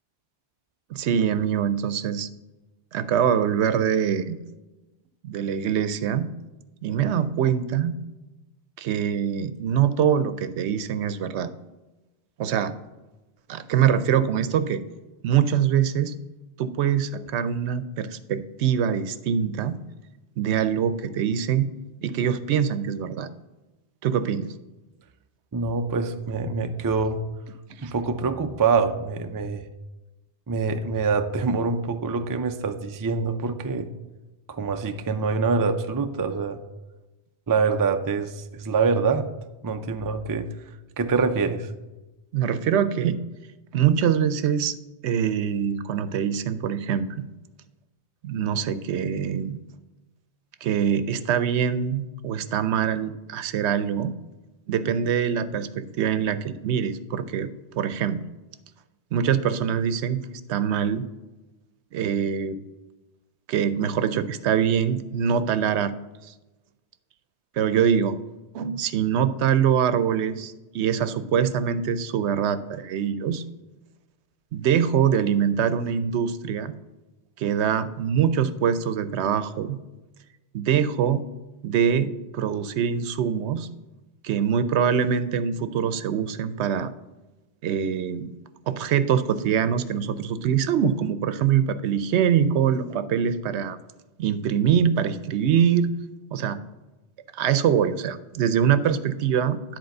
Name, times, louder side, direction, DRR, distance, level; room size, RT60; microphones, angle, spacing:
voice 1, 0.9-2.3 2.9-4.4 5.2-6.3 6.8-8.0 8.8-11.5 12.4-12.7 13.5-14.8 15.2-16.1 16.6-19.8 20.4-21.7 22.0-23.3 24.0-24.5 27.8-27.9 42.3-43.2 43.7-44.8 45.0-47.3 48.2-49.6 50.6-54.1 54.7-57.5 57.8-58.2 59.1-61.0 61.9-62.6 63.5-65.9 66.3-66.4 67.6-68.2 68.5-73.4 74.5-76.7 77.4-79.8 80.5-81.2 81.6-83.7 84.2-86.9 87.6-88.3 88.7-93.8 94.2-95.9 96.3-96.6 97.3-99.8, right 8 dB, 85° right, 13 dB, 0.9 m, -24 dB
voice 2, 25.5-27.2 27.8-29.6 30.5-33.9 34.5-36.6 37.5-39.3 39.6-40.5 41.0-41.7, right 4 dB, 30° right, 7 dB, 0.3 m, -25 dB
10.5 x 4.4 x 6.5 m, 1.1 s
omnidirectional pair, 1.1 m